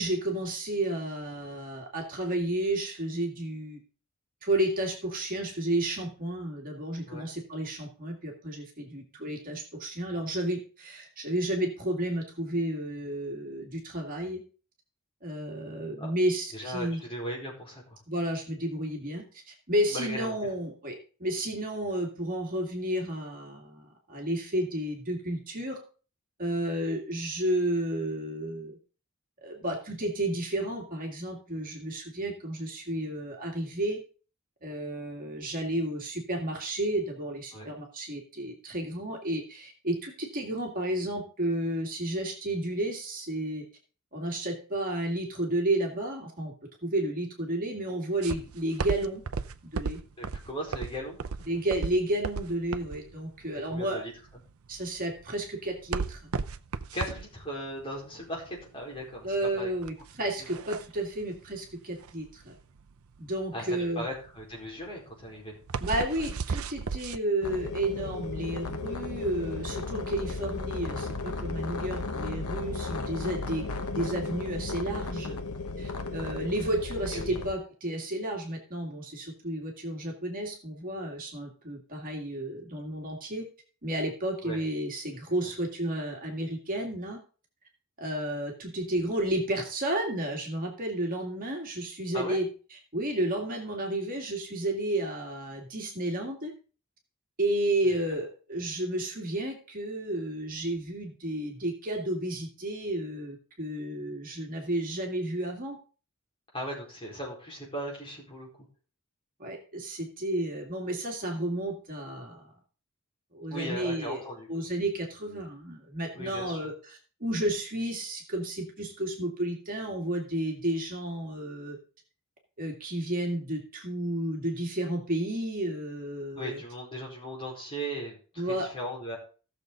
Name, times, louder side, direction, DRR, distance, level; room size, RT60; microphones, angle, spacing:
voice 1, 0.0-3.8 4.4-14.4 15.2-17.0 18.1-25.8 26.4-28.8 29.4-34.0 34.6-43.6 44.1-46.5 46.8-49.2 49.7-50.0 51.5-54.0 54.7-56.3 59.2-62.5 63.2-64.1 65.8-75.4 75.8-83.4 83.8-87.2 88.0-92.5 92.9-96.5 97.4-105.8 109.4-112.5 113.3-121.8 122.6-126.6 128.4-128.7, right 1 dB, 40° right, 1 dB, 2.2 m, -32 dB
voice 2, 16.5-18.0 19.9-20.5 37.5-37.7 50.2-51.5 53.7-54.1 56.9-59.7 63.5-65.6 77.1-77.4 84.4-84.6 92.1-92.4 106.5-108.5 113.5-114.5 116.1-116.6 126.3-129.2, equal, 25° left, -2 dB, 4.6 m, -37 dB
sound 1, 48.2-67.2, right 5 dB, 75° right, 0.6 m, -35 dB
sound 2, 67.4-77.5, left 3 dB, 80° left, 1.1 m, -35 dB
16.5 x 6.8 x 3.9 m, 0.38 s
head